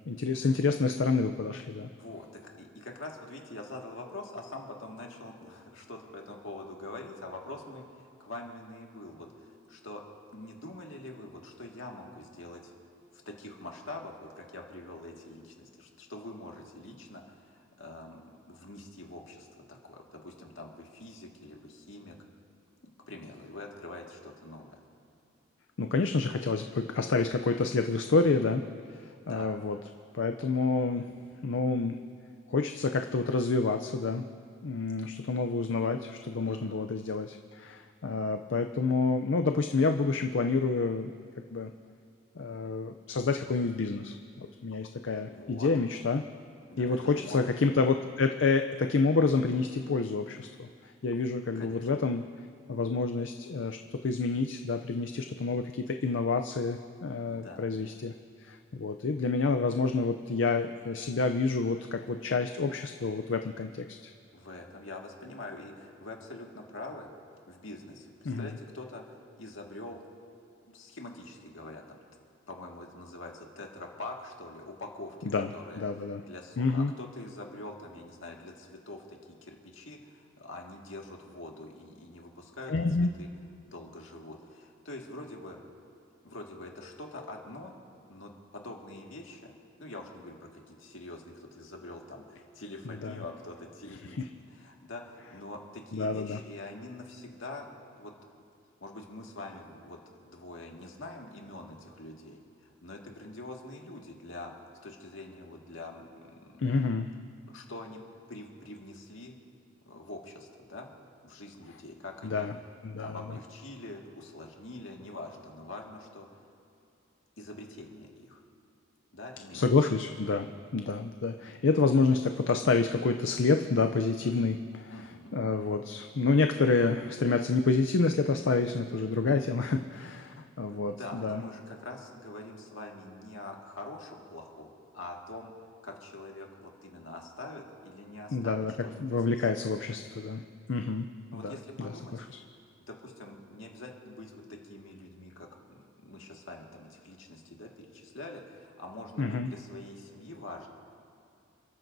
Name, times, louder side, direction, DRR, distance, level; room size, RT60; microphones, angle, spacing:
voice 1, 0.0-1.9 25.8-29.8 30.1-31.1 31.4-32.0 32.5-34.2 34.6-41.1 41.5-41.7 42.4-46.2 46.8-50.7 51.0-52.2 52.7-58.1 58.4-64.1 68.3-68.5 75.2-75.5 75.8-76.2 76.6-76.9 82.7-83.1 93.0-93.1 95.9-96.4 106.6-107.2 112.2-112.5 112.8-113.4 119.5-124.9 125.3-131.4 138.3-140.4 140.7-141.1 141.3-141.5 141.8-141.9 149.2-149.5, left 4 dB, 75° left, 7 dB, 0.5 m, -28 dB
voice 2, 2.0-10.0 10.3-12.7 13.1-22.2 23.1-24.8 29.3-29.5 36.4-36.8 45.2-45.7 46.7-47.5 51.1-51.2 51.6-51.9 57.3-57.7 64.3-67.1 67.5-70.0 70.7-72.0 72.5-75.8 76.2-83.3 83.7-85.6 86.2-87.7 88.1-89.5 89.8-97.7 98.0-98.1 98.8-104.5 104.8-106.6 107.5-108.0 108.3-109.4 109.9-110.9 111.2-112.5 113.0-116.4 117.4-118.4 119.1-119.7 124.9-125.3 130.7-138.9 141.3-142.4 142.9-150.7, left 2 dB, 90° left, 0 dB, 2.0 m, -45 dB
29.0 x 13.5 x 2.7 m, 2.6 s
head